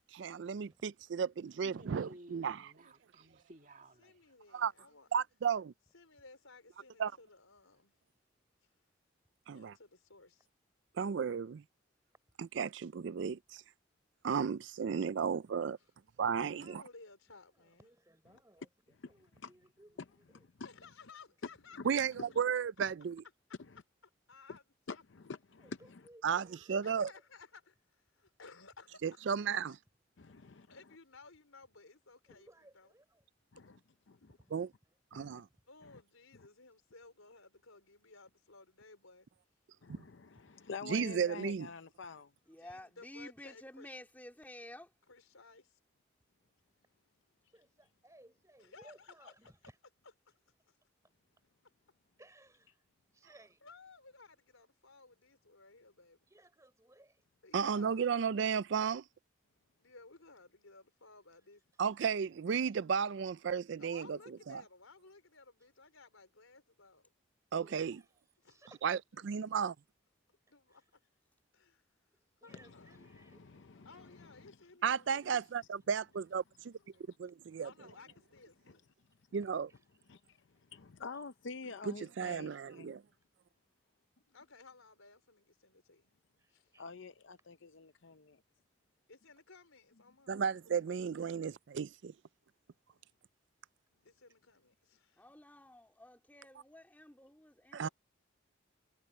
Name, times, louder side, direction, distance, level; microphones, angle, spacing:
voice 1, 0.1-2.6 4.5-4.7 5.1-5.7 7.0-7.1 9.5-9.7 11.0-11.6 12.4-13.6 14.2-15.8 16.2-16.8 21.9-23.2 26.2-27.1 29.0-29.7 34.5-34.7 35.1-35.5 40.9-41.7 57.5-59.0 61.8-64.2 64.5-64.6 67.5-67.9 68.8-69.0 69.2-69.7 74.8-76.7 77.2-77.7 79.3-79.7 82.2-83.0 90.3-92.1 97.7-97.9, right 6 dB, 60° right, 0.4 m, -34 dB
voice 2, 1.5-4.3, right 1 dB, 40° right, 2.1 m, -57 dB
voice 3, 4.0-5.1 5.9-7.9 9.5-10.5 16.4-17.9 20.6-22.2 24.3-24.6 24.9-25.0 26.4-29.8 30.7-32.9 33.5-33.6 35.7-39.3 42.6-44.0 45.1-45.7 48.6-49.5 50.3-50.4 53.6-56.2 57.4-58.1 59.8-61.6 63.8-67.1 68.4-68.7 69.4-69.5 70.5-71.0 71.5-71.8 72.4-73.0 73.8-75.5 77.6-78.8 84.3-86.1 86.5-86.7 89.1-90.5 94.0-95.2, left 3 dB, 85° left, 4.7 m, -58 dB
voice 4, 17.3-20.2 25.6-26.9 27.1-27.2 32.3-33.2 34.3-34.5 34.9-35.3 42.1-42.2 47.5-49.8 52.2-52.8 53.1-53.6 56.3-57.2 67.6-69.0 72.1-74.2 79.4-79.8 86.4-86.8, right 1 dB, 15° right, 3.7 m, -62 dB
voice 5, 20.3-20.7 21.7-21.9 22.2-22.4 23.6-23.8 24.5-24.6 24.9-26.0 30.2-30.8 33.5-33.8 34.1-34.4 35.1-35.4 35.8-36.0 36.3-36.5 39.8-42.3 72.5-74.6 78.7-78.8 80.1-80.4 80.7-82.9 86.8-88.4, left 4 dB, 60° left, 0.6 m, -48 dB
voice 6, 42.5-44.9 95.2-97.9, left 1 dB, 10° left, 2.5 m, -52 dB
head